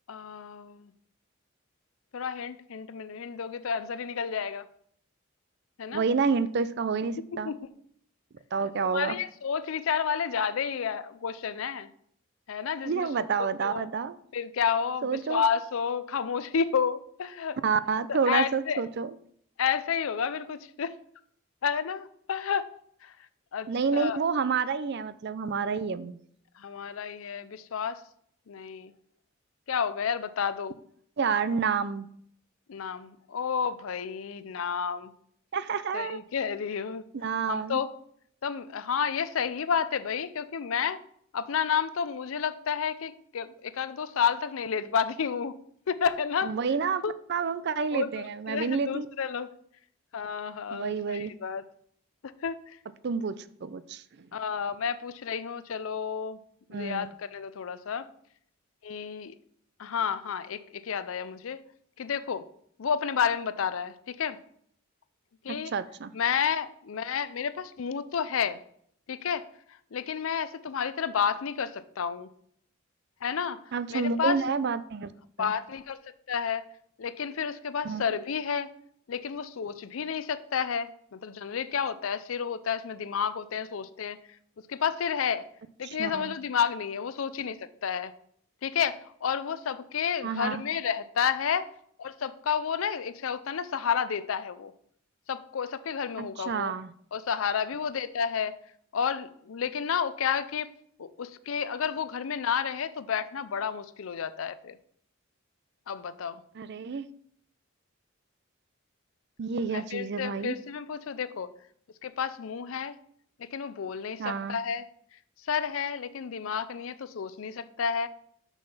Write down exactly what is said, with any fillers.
अम, थोड़ा hint hint में hint दोगे तो आंसर ही निकल जाएगा, है ना? वही ना, हिंट तो इसका हो ही नहीं सकता। बताओ क्या होगा। तुम्हारे ये सोच विचार वाले ज्यादा ही क्वेश्चन है है ना, जिसमें बताओ सोचो, बताओ बताओ। फिर क्या हो, सोचो। विश्वास हो, खामोशी हो। हाँ, तो थोड़ा सा ऐसे सोचो। ऐसे ही होगा फिर कुछ, है ना? नहीं अच्छा, नहीं, वो हमारा ही है, मतलब हमारा ही है वो। हमारा ही है विश्वास? नहीं, क्या होगा यार, बता दो। यार, नाम। नाम? ओ भाई, नाम। सही कह रही हो। हम तो नाम। तब, हाँ ये सही बात है भाई, क्योंकि मैं अपना नाम तो मुझे लगता है कि एक आध दो साल तक नहीं ले पाती हूँ। है ना? वही ना, अपना नाम हम कहाँ ही वो लेते हैं, मैं भी दूसरे नहीं लेती। दूसरे लोग। हाँ हाँ, वही वही। सही बात। अब तुम पूछो कुछ। आ, मैं पूछ रही हूँ, चलो मुझे याद हम्म। करने दो थोड़ा सा कि, हाँ हाँ, एक एक याद आया मुझे कि देखो, वो अपने बारे में बता रहा है, ठीक है, कि अच्छा अच्छा। मैं मैं मेरे पास मुंह तो है, ठीक है, लेकिन मैं ऐसे तुम्हारी तरह बात नहीं कर सकता हूँ, है ना? अच्छा, मेरे मुंह पास है, बात नहीं कर सकता। बात नहीं कर सकता है, लेकिन फिर उसके बाद सर हम्म। भी है, लेकिन वो सोच भी नहीं सकता है। मतलब जनरली क्या होता है, सिर होता है, इसमें दिमाग होते हैं, सोचते हैं, उसके पास सिर है, लेकिन ये अच्छा। समझ लो दिमाग नहीं है, वो सोच ही नहीं सकता है, ठीक है। और वो सबके हाँ घर में हाँ। रहता है, और सबका वो ना, एक क्या होता है ना, सहारा देता है वो, सबको, सबके घर में होगा अच्छा। वो, और सहारा भी वो देता है। और लेकिन ना वो क्या है कि उसके अगर वो घर में ना रहे तो बैठना बड़ा मुश्किल हो जाता है फिर। अब बताओ। अरे, ये क्या मैं फिर चीज है से भाई। फिर से मैं पूछू, देखो, उसके पास मुंह है लेकिन वो बोल नहीं सकता हाँ। है, सर है लेकिन दिमाग नहीं है तो सोच नहीं सकता है,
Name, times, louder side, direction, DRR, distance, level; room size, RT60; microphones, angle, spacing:
voice 1, 0.1-0.9 2.1-4.7 5.8-6.0 7.4-7.7 8.9-11.9 12.5-13.2 13.6-13.9 14.3-17.6 18.1-18.8 19.6-20.9 21.6-22.7 23.0-23.1 23.5-24.2 26.6-28.0 28.5-28.9 29.7-30.8 32.7-35.1 35.9-37.1 37.5-37.9 38.4-41.0 41.3-45.5 45.9-46.5 47.0-47.1 47.9-49.5 50.1-51.6 52.2-52.8 54.3-56.4 56.7-58.1 58.8-59.3 59.8-61.6 62.0-62.4 62.8-64.4 65.4-65.7 66.1-68.6 69.1-69.5 69.9-72.3 73.2-73.6 73.9-74.4 75.4-76.0 76.3-76.6 77.0-78.7 79.1-84.2 84.7-85.4 85.8-88.1 88.6-91.7 92.0-94.7 95.3-96.7 97.1-98.5 98.9-100.7 101.0-104.8 105.9-106.4 109.7-111.5 112.0-113.0 113.4-114.9 115.4-118.1, left 7 dB, 75° left, 14 dB, 0.5 m, -31 dB
voice 2, 5.9-7.5 8.5-9.1 12.8-14.2 15.0-15.4 17.6-19.1 23.7-26.2 31.2-32.1 35.5-36.2 37.1-37.8 46.4-47.0 47.3-49.1 50.7-51.3 53.0-54.3 56.7-57.1 65.5-66.1 73.7-75.1 75.4-75.5 77.8-78.0 85.8-86.3 90.2-90.6 96.2-96.9 106.6-107.1 109.4-110.6 114.2-114.6, right 5 dB, 55° right, 15 dB, 0.5 m, -29 dB
6.5 x 6.3 x 5.5 m, 0.65 s
head